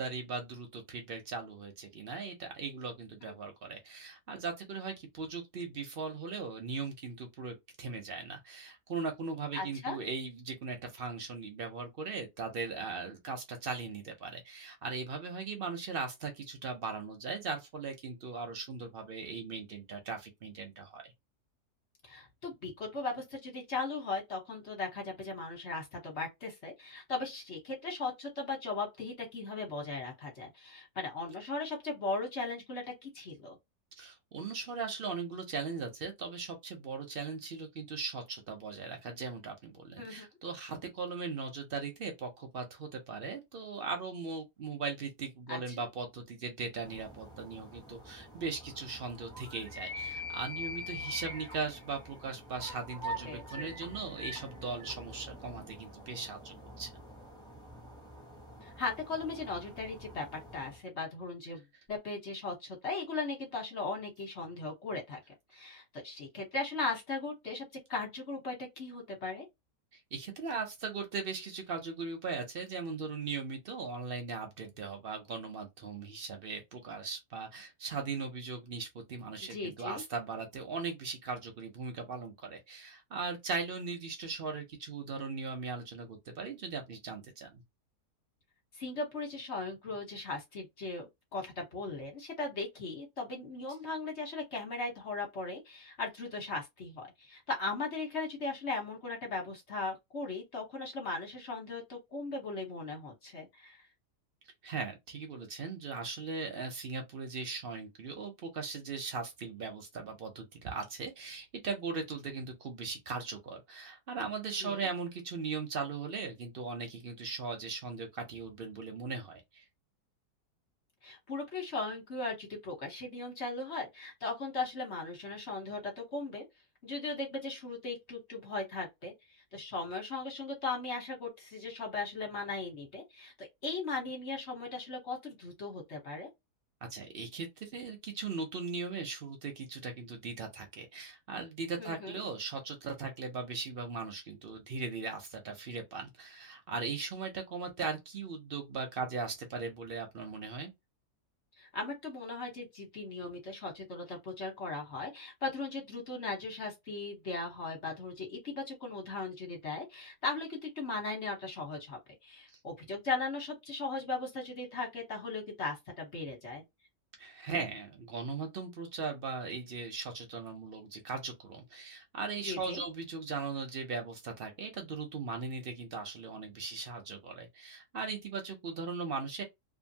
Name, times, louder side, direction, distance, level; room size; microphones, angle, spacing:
voice 1, 0.0-21.1 34.0-56.9 69.9-87.6 104.6-119.6 136.9-150.7 167.2-179.4, right 4 dB, 60° right, 0.6 m, -39 dB
voice 2, 9.5-10.0 22.0-33.6 40.0-40.3 45.5-45.8 53.2-53.7 58.6-60.3 60.5-61.6 61.9-65.2 65.5-69.5 79.5-80.0 88.7-103.8 114.6-114.8 121.0-126.4 126.8-136.3 141.8-142.2 151.6-166.6 172.4-172.8, left 3 dB, 50° left, 1.1 m, -38 dB
sound 1, 46.8-60.8, left 1 dB, 5° left, 0.4 m, -45 dB
2.7 x 2.5 x 2.7 m
omnidirectional pair, 1.7 m